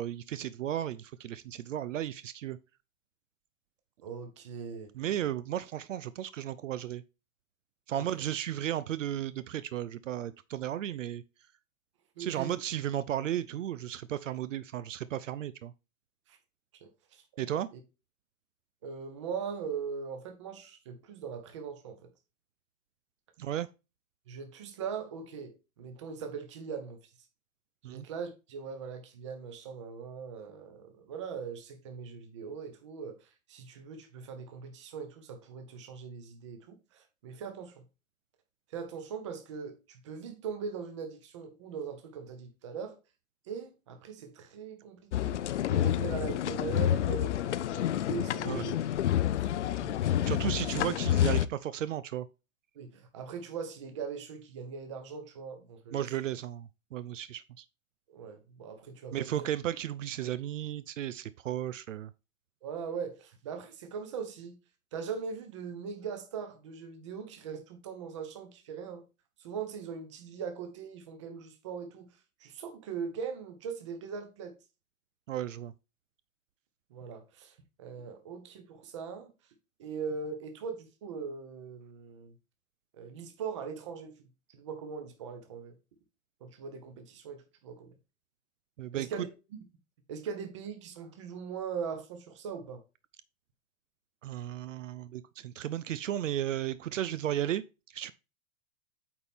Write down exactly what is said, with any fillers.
il fait ses devoirs, et une fois qu'il a fini ses devoirs, là, il fait ce qu'il veut. Ok. Mais euh, moi, franchement, je pense que je l'encouragerais. Enfin, en mode, je suivrai un peu de, de près, tu vois. Je vais pas être tout le temps derrière lui, mais... Tu sais, genre en mode, s'il veut m'en parler et tout, je serais pas fermé, enfin, je serais pas fermé, tu vois. Ok. Et toi? Et, euh, moi, euh, en fait, moi, je serais plus dans la prévention, en fait. Ouais. Je vais être plus là, ok. Mettons, il s'appelle Kylian, mon fils. Je vais Mhm. être là, je dis, ouais, voilà, Kylian, machin, voilà, euh, voilà, euh, je sais que t'aimes les jeux vidéo et tout. euh, si tu veux, tu peux faire des compétitions et tout, ça pourrait te changer les idées et tout. Mais fais attention. Fais attention parce que tu peux vite tomber dans une addiction ou dans un truc comme tu as dit tout à l'heure. Et après, c'est très compliqué. Surtout si tu vois qu'il n'y arrive pas forcément, tu vois. Oui. Après, tu vois, si les gars chaud qui gagnent gagner d'argent, tu vois, bon, je le Moi, je le laisse. laisse, hein. Ouais, moi aussi, je pense. Ouais, bon, après, tu vas Mais pas il lui faut quand dire. même pas qu'il oublie ses amis, tu sais, ses proches. euh. Voilà, ouais. Mais après, c'est comme ça aussi. T'as jamais vu de méga stars de jeux vidéo qui restent tout le temps dans sa chambre, qui fait rien. Souvent, tu sais, ils ont une petite vie à côté, ils font quand même du sport et tout. Tu sens que, quand même, tu vois, c'est des vrais athlètes. Ouais, je vois. Voilà. Euh, ok pour ça. Et, euh, et toi, du coup, euh, euh, l'e-sport à l'étranger, tu, tu le vois comment l'e-sport à l'étranger? Quand tu vois des compétitions et tout, tu le vois comment? Euh, bah Est-ce qu'il y a écoute, des, est-ce qu'il y a des pays qui sont plus ou moins à fond sur ça ou pas? euh, bah, écoute, c'est une très bonne question, mais euh, écoute, là, je vais devoir y aller. Je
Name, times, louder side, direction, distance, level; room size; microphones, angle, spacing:
voice 1, 0.0-2.6 4.9-7.0 7.9-11.2 12.2-15.7 17.4-17.7 23.4-23.7 27.8-28.1 48.4-48.6 50.2-52.3 55.9-57.6 59.1-62.1 75.3-75.7 88.8-89.3 94.2-98.1, right 11 dB, 70° right, 0.5 m, -34 dB
voice 2, 4.0-4.9 7.9-8.0 12.2-12.5 16.3-16.4 16.8-16.9 18.8-22.0 24.3-27.0 27.8-33.2 33.5-37.7 38.7-43.0 43.5-45.4 45.7-48.8 49.7-50.7 52.7-56.0 58.1-59.5 62.6-64.6 64.9-69.0 69.4-72.1 72.4-74.5 76.9-79.3 79.8-82.3 83.0-84.2 84.5-85.7 86.4-88.0 88.9-89.3 89.5-89.6 90.1-92.8, right 6 dB, 20° right, 0.9 m, -40 dB
sound 1, 45.1-51.5, left 12 dB, 60° left, 0.5 m, -29 dB
8.6 x 4.3 x 3.5 m
hypercardioid pair, 180°, 40 cm